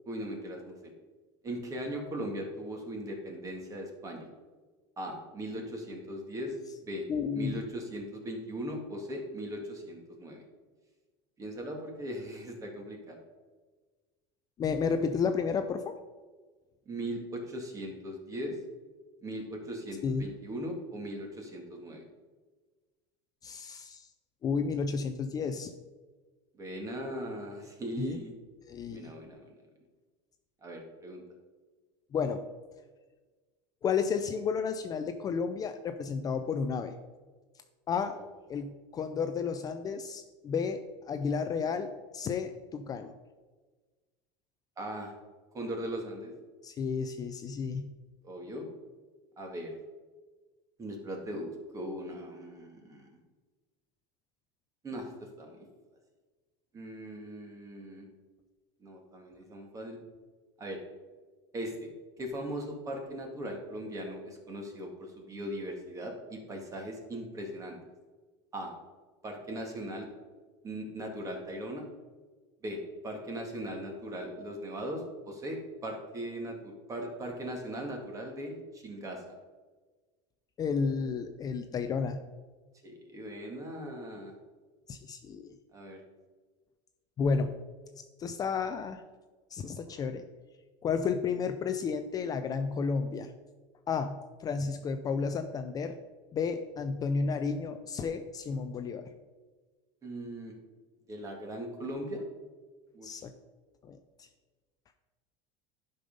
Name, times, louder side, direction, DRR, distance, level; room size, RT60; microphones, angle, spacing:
voice 1, 0.1-0.9 1.4-4.3 5.0-6.6 6.8-7.1 7.3-10.4 11.4-13.2 16.9-18.6 19.2-22.0 26.6-28.3 28.9-29.5 30.6-31.2 38.1-38.2 44.8-45.1 45.5-46.3 48.2-48.7 49.4-49.7 50.8-53.1 54.8-55.7 56.7-58.1 58.8-60.0 60.6-60.8 61.5-61.8 62.2-67.8 68.5-68.7 69.2-70.1 70.6-71.8 72.6-79.2 82.8-84.3 85.7-86.0 100.0-100.5 101.1-102.2 102.9-103.1, equal, 25° right, 2 dB, 2.2 m, -39 dB
voice 2, 7.1-7.5 14.6-16.0 20.0-20.3 23.4-24.1 24.4-25.7 28.0-28.2 28.7-29.1 32.1-32.4 33.8-36.9 37.9-38.2 38.5-40.8 41.0-41.9 42.1-43.1 46.6-47.9 80.6-82.2 84.9-85.5 87.2-87.5 88.2-89.0 89.5-90.2 90.8-93.3 93.9-96.0 96.3-99.1 103.0-103.3 103.8-104.3, left 5 dB, 25° left, 8 dB, 0.5 m, -32 dB
11.0 x 5.5 x 5.3 m, 1.3 s
supercardioid pair, 140°, 14 cm